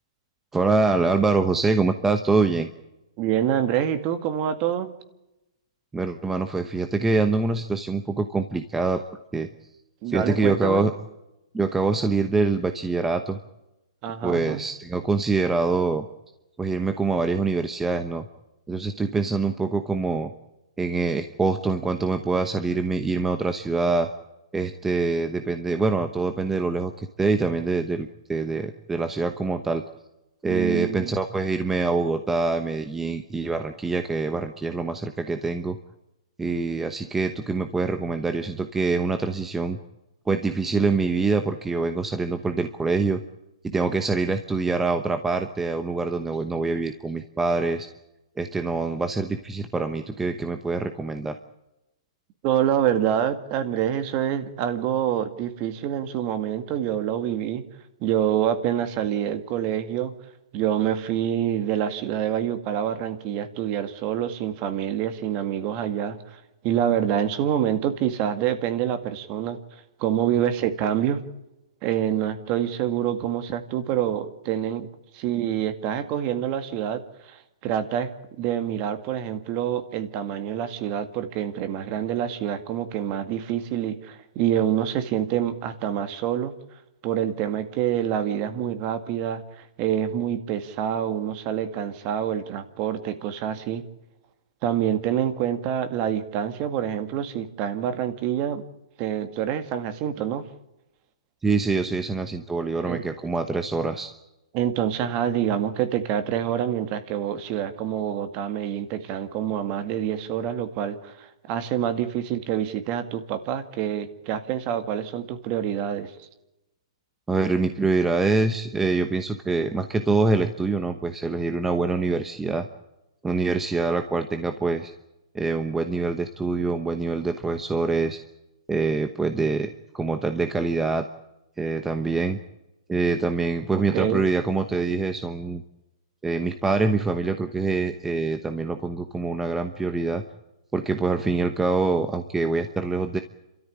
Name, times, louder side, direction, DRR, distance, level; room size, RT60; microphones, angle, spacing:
voice 1, 0.5-2.7 5.9-9.0 9.3-9.5 10.1-10.9 11.5-13.4 14.2-16.1 16.6-18.3 18.7-20.3 20.8-24.1 24.5-29.8 30.4-35.8 36.4-39.8 40.3-43.2 43.6-47.9 48.4-51.4 101.4-104.1 117.3-122.7 123.2-124.9 125.3-128.2 128.7-131.1 131.6-132.4 132.9-135.6 136.2-140.2 140.7-143.2, right 3 dB, 10° right, 7 dB, 1.0 m, -25 dB
voice 2, 3.2-4.9 10.0-10.9 14.0-14.6 30.5-31.2 52.4-57.6 58.0-60.1 60.5-69.6 70.0-71.2 71.8-74.9 75.1-78.1 78.4-86.5 87.0-93.8 94.6-98.6 99.0-100.5 102.8-103.0 104.5-116.3 133.7-134.2, right 10 dB, 35° right, 9 dB, 2.0 m, -26 dB
28.5 x 13.5 x 8.7 m, 0.95 s
hypercardioid pair, 140°, 3 cm